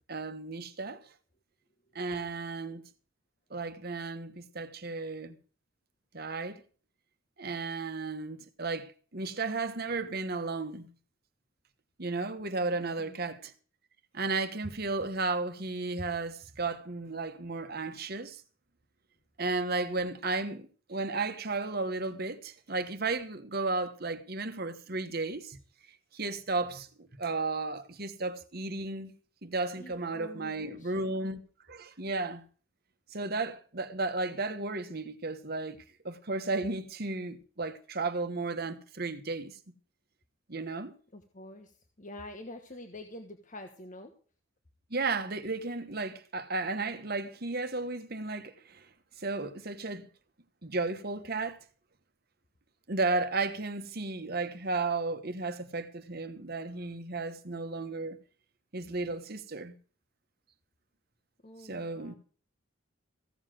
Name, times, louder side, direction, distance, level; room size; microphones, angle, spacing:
voice 1, 0.1-1.0 1.9-2.8 3.5-5.4 6.1-6.6 7.4-10.9 12.0-13.5 14.1-18.4 19.4-25.6 26.1-29.1 29.4-31.4 31.7-32.5 33.1-39.6 40.5-41.0 44.9-48.9 49.2-50.1 50.6-51.6 52.9-58.2 58.7-59.7 61.6-62.1, right 3 dB, 50° right, 1.3 m, -34 dB
voice 2, 12.7-13.2 29.8-30.9 41.1-44.1 61.4-62.1, left 1 dB, 40° left, 1.3 m, -47 dB
15.5 x 7.3 x 7.7 m
head